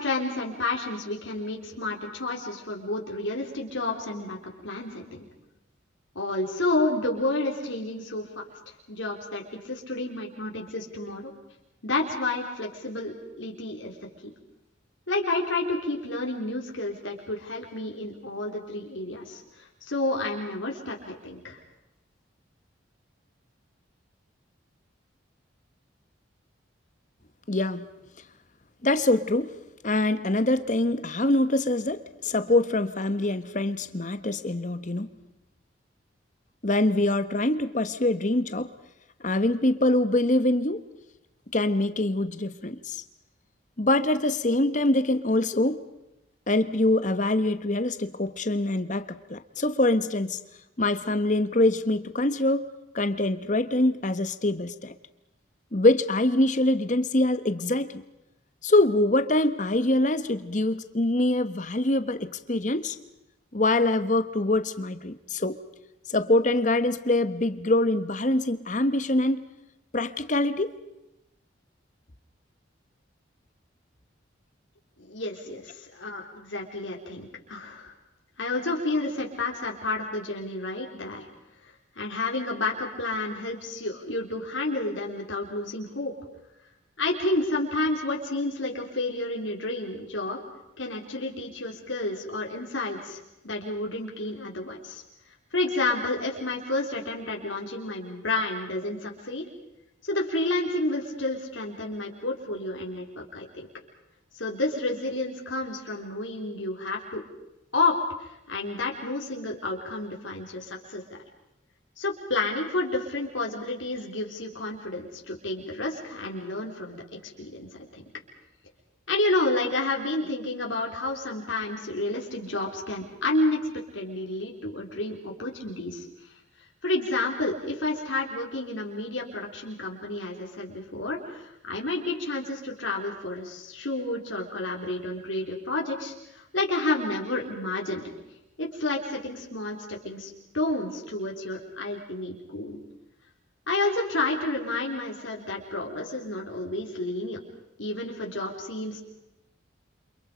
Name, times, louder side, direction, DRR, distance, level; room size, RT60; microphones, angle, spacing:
voice 1, 0.0-4.4 4.6-5.3 6.2-8.4 8.9-11.3 11.8-13.9 14.2-14.3 15.1-21.6 75.0-77.9 78.4-81.3 82.0-86.1 87.0-90.4 90.8-95.0 95.5-99.5 100.0-103.7 104.4-107.2 107.7-111.0 112.0-117.0 117.4-118.0 119.1-123.6 123.9-126.1 126.8-138.0 138.6-142.8 143.7-147.4 147.8-149.1, left 2 dB, 90° left, -1 dB, 4.0 m, -30 dB
voice 2, 27.5-27.9 28.8-29.5 29.8-35.1 36.6-38.7 39.2-40.8 41.5-43.0 43.8-45.8 46.5-50.4 50.8-52.7 52.9-54.9 55.7-58.0 58.6-63.0 63.5-65.6 66.1-69.4 69.9-70.7, left 2 dB, 40° left, 11 dB, 1.2 m, -24 dB
29.0 x 27.0 x 5.2 m, 0.90 s
head